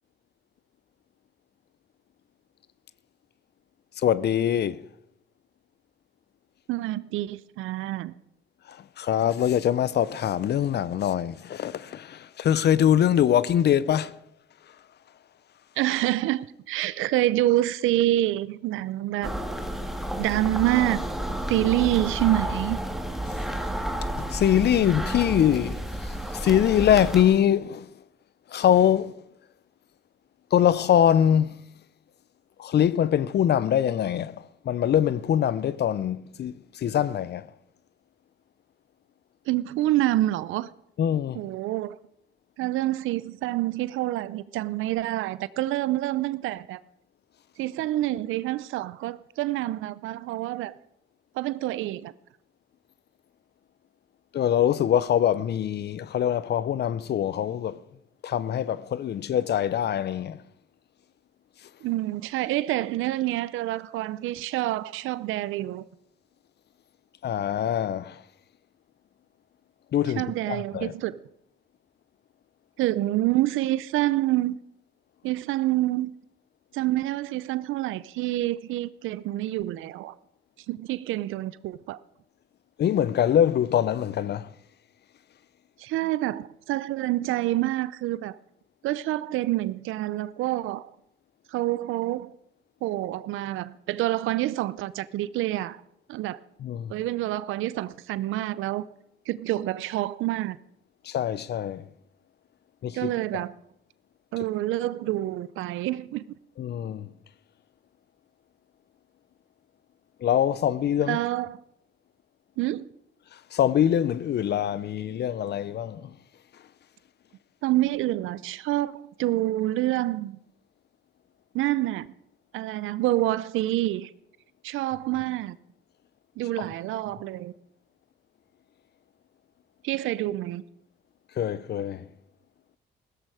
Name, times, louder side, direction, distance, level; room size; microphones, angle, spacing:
voice 1, 4.0-4.8 8.7-14.2 24.2-27.9 28.5-29.2 30.5-31.6 32.6-37.5 41.0-41.4 54.3-57.8 58.2-60.4 67.2-68.2 69.9-70.9 82.8-84.5 96.6-96.9 101.0-101.9 102.8-103.4 106.6-107.1 110.2-111.2 113.5-116.1 126.6-126.7 131.4-132.0, left 10 dB, 60° left, 0.6 m, -23 dB
voice 2, 6.7-8.1 15.8-19.4 20.2-21.1 21.5-22.8 39.5-40.7 41.3-42.0 42.6-46.8 47.6-50.8 51.3-52.1 61.8-65.8 70.2-71.2 72.8-74.6 75.2-76.1 76.7-80.2 80.7-82.0 85.8-88.4 88.8-90.9 91.5-92.3 92.8-95.8 96.1-96.4 96.9-98.8 99.3-100.6 102.9-103.5 104.3-106.4 111.1-111.6 112.6-112.8 117.6-120.4 121.5-122.1 122.5-124.1 124.6-125.6 126.4-127.5 129.8-130.6, right 15 dB, 90° right, 0.5 m, -27 dB
sound 1, 19.2-27.2, right 1 dB, ahead, 2.1 m, -31 dB
16.5 x 14.0 x 4.9 m
cardioid pair, 90°, 20 cm